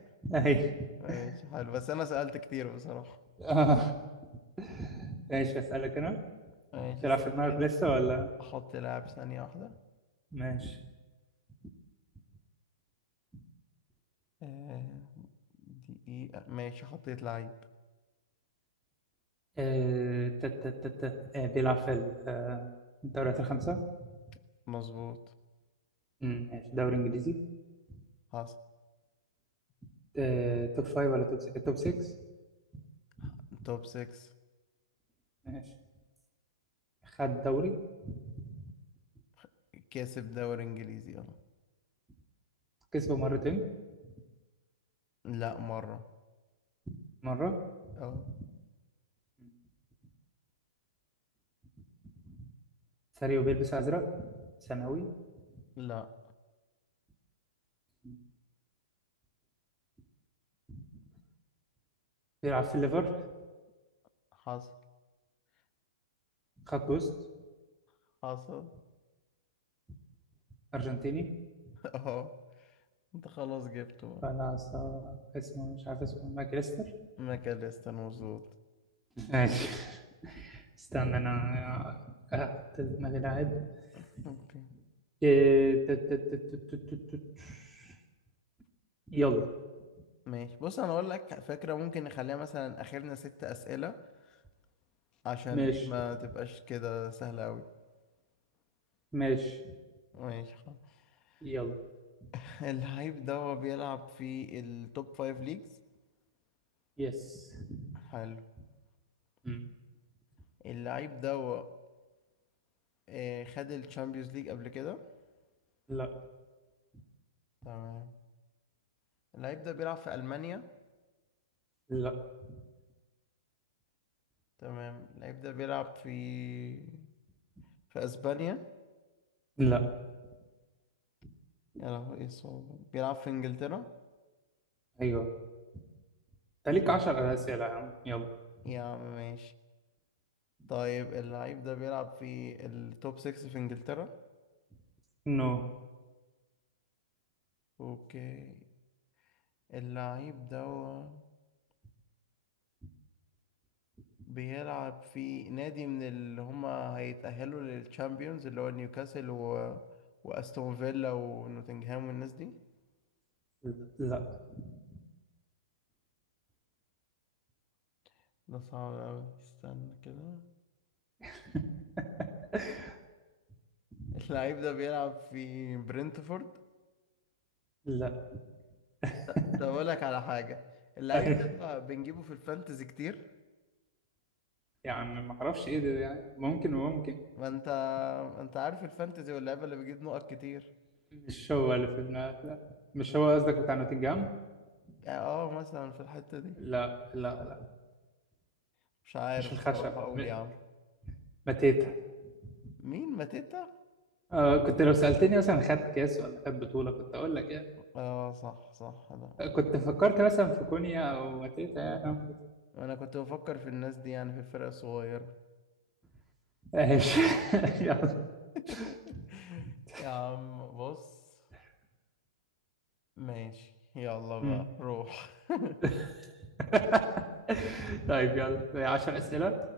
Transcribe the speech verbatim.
ايوه. ماشي حلو، بس انا سألت كتير بصراحة. آه. ماشي اسالك انا. ماشي تلعب في اسأل. دماغك لسه ولا؟ احط لاعب ثانية واحدة. ماشي. آه، دقيقة. ماشي حطيت لعيب. آه، تت- تت- تت- آه، بيلعب في ال- آه، الدوريات الخمسة. مظبوط. مم، ماشي. دوري انجليزي. حصل. آه، توب فايف ولا توب س- توب ستة؟ توب ستة. ماشي. خد دوري. كسب دوري انجليزي اه. كسبه مرتين. لا مرة. مرة. اه. فريقه بيلبس أزرق سماوي. لا. بيلعب في الليفر. حصل. خط وسط. حصل. أرجنتيني. اه. انت خلاص جبته بقى. خلاص. آه، اسمه مش عارف اسمه ماكليستر. ماكاليستر مظبوط. ماشي. استنى أنا أحط في دماغي لاعب. اوكي. إيه، تت- تت- تت- تت- تت- تت. يلا. ماشي بص انا اقول لك فكرة، ممكن نخليها مثلا اخرنا ست اسئلة عشان ماشي. ما تبقاش كده سهلة اوي. ماشي. ماشي خلاص. يلا. اللعيب ده هو بيلعب في التوب فايف ليجز. يس. حلو. مم. اللعيب ده هو آه، خد الشامبيونز ليج قبل كده. لا. تمام. اللعيب ده بيلعب في ألمانيا. لا. تمام. اللعيب ده بيلعب في في اسبانيا. لا. يا لهوي ايه الصعوبة، بيلعب في انجلترا. أيوه. أنت ليك حلو. عشر أسئلة يا عم، يلا. يا عم ماشي. طيب اللعيب ده بيلعب في التوب ستة في انجلترا. نو. اوكي. اللعيب ده هو بيلعب في نادي من اللي هما هيتأهلوا للتشامبيونز اللي هو نيوكاسل و... واستون فيلا ونوتنغهام والناس دي. لا. ده صعب أوي، استنى كده. اللعيب ده بيلعب في برنتفورد. لا. طب أقول لك على حاجة، اللعيب ده بنجيبه في الفانتزي كتير. يعني ما اعرفش ايه ده، يعني ممكن وممكن. ما انت انت عارف الفانتزي واللعيبة اللي بيجيب نقط كتير. مش هو اللي في دماغك، لا. مش هو قصدك بتاع نوتنجهام. يعني اه مثلا في الحتة دي. لا لا لا. مش مش عارف الخشب بصراحة، أقول م- يا عم. ماتيتا. مين ماتيتا؟ آه، كنت لو سألتني مثلا خد كاس ولا خد بطولة كنت أقول لك يعني. اه صح صح ده. كنت فكرت مثلا في كونيا أو ماتيتا يعني. انا كنت بفكر في الناس دي يعني في الفرق الصغيرة. ايش. يلا. يا عم بص. ماشي يلا مم. بقى روح. طيب يلا عشر أسئلة.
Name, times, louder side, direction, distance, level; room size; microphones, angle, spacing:
voice 1, 0.2-1.3 3.4-3.9 4.6-6.2 6.7-8.3 10.3-10.8 19.6-22.7 23.0-23.8 26.2-27.4 30.1-32.0 33.2-33.3 35.5-35.6 37.2-37.8 38.0-38.6 42.9-43.7 46.9-47.0 47.2-47.6 47.9-48.0 49.4-49.5 52.3-52.5 53.2-54.1 54.7-55.1 58.0-58.2 60.7-60.8 62.4-63.1 66.7-67.1 70.7-71.3 74.2-76.9 79.2-80.6 80.9-81.9 82.3-83.6 84.2-84.3 85.2-86.4 86.9-87.0 87.4-87.9 89.1-89.5 95.5-95.8 99.1-99.6 101.4-101.8 107.0-108.0 109.4-109.6 115.9-116.1 121.9-122.2 122.5-122.6 129.6-129.9 135.0-135.3 136.6-138.3 145.3-145.6 163.6-164.7 171.2-171.7 172.0-173.0 174.0-174.3 177.9-178.4 179.0-179.3 181.1-181.4 184.8-187.2 191.1-192.6 192.9-194.3 196.6-197.6 199.4-200.3 201.5-201.9 202.4-202.7 204.3-207.6 209.4-212.3 216.7-218.1 218.7-218.9 219.1-219.2 219.6-220.1 224.4-224.6 225.8-225.9 226.6-229.6, right 2 dB, 5° right, 2.4 m, -31 dB
voice 2, 1.0-3.2 6.7-7.1 7.5-7.7 8.4-9.8 14.4-15.3 15.7-17.6 24.7-25.3 28.3-28.6 33.2-34.3 39.4-39.5 39.7-41.3 45.2-46.0 48.0-48.3 55.8-56.1 64.5-64.7 68.2-68.7 71.8-72.4 73.1-74.3 77.2-78.5 80.3-80.4 83.9-84.8 90.3-94.0 95.2-97.7 100.1-100.8 102.3-105.7 107.9-108.4 110.6-111.7 113.1-115.0 117.6-118.2 119.3-120.7 124.6-127.1 127.9-128.7 131.8-133.9 136.7-137.0 138.6-139.5 140.7-144.1 147.8-148.6 149.7-151.2 154.3-159.8 160.2-162.6 168.5-170.5 174.1-176.5 179.3-180.7 181.0-183.2 187.4-190.7 195.0-196.7 199.1-200.6 202.8-203.7 207.9-209.5 212.7-215.4 218.5-219.7 220.0-221.1 223.2-225.8, left 10 dB, 30° left, 1.3 m, -39 dB
22.5 x 20.0 x 8.0 m
hypercardioid pair, 120°, 2 cm